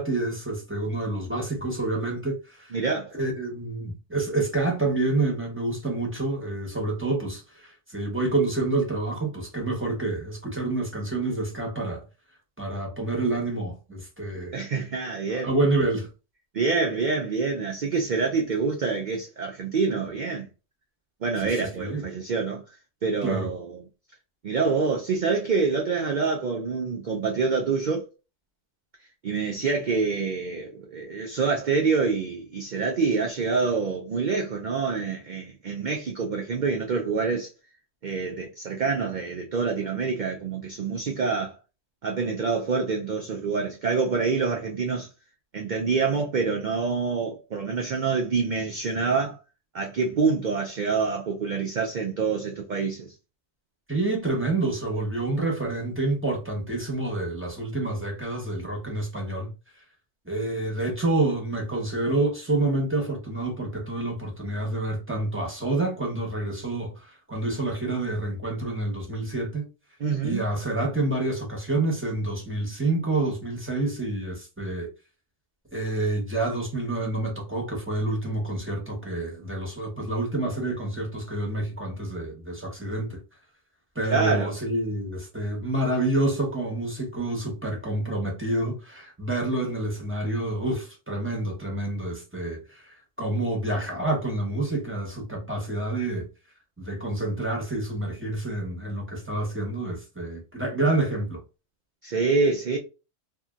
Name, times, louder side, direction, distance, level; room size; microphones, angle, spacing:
voice 1, 0.0-2.7 3.2-12.0 12.6-14.5 15.3-16.1 21.4-22.0 23.2-23.5 53.9-59.5 60.3-66.9 67.3-69.6 70.2-74.9 75.7-83.2 83.9-96.3 96.8-101.4, right 2 dB, 10° right, 0.8 m, -28 dB
voice 2, 2.7-3.1 14.5-15.5 16.5-20.5 21.2-22.6 23.0-23.8 24.4-28.1 29.2-37.5 38.0-41.5 42.0-45.1 45.5-49.4 49.7-53.1 70.0-70.5 84.1-84.6 102.0-102.8, right 4 dB, 70° right, 0.4 m, -26 dB
2.7 x 2.6 x 2.3 m
omnidirectional pair, 1.3 m